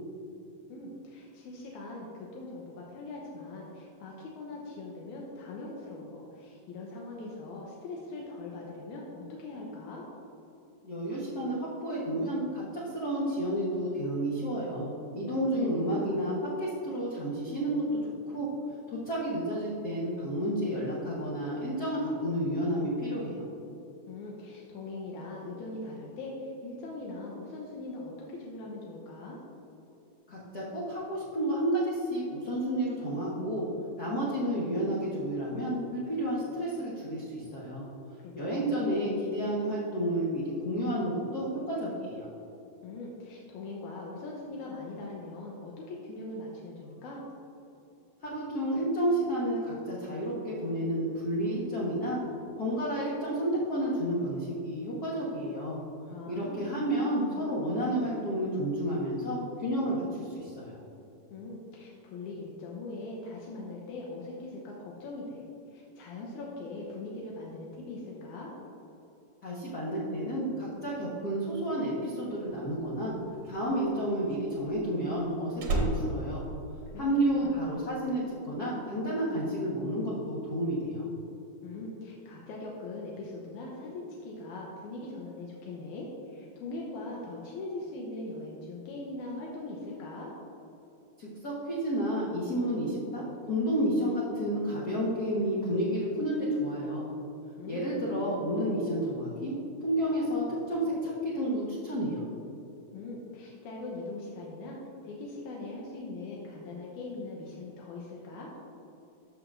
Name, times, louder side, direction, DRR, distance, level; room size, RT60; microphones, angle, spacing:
voice 1, 0.7-10.1 15.5-16.2 24.1-29.4 38.2-39.0 42.8-47.2 56.1-56.8 61.3-68.5 76.9-77.6 81.6-90.3 97.6-98.2 102.9-108.5, left 2 dB, 85° left, -3 dB, 2.3 m, -41 dB
voice 2, 10.8-17.8 18.3-18.5 18.9-23.4 30.3-33.7 34.0-37.8 38.3-42.3 48.2-52.2 52.6-55.8 56.3-60.7 69.4-73.1 73.5-76.4 77.0-81.1 91.2-97.0 97.7-99.5 99.8-102.2, equal, 50° left, -7 dB, 1.2 m, -31 dB
Slam, 72.6-77.4 77.7-78.1, right 2 dB, 60° right, 1.6 m, -34 dB
13.5 x 6.0 x 2.5 m, 3.0 s
omnidirectional pair, 3.4 m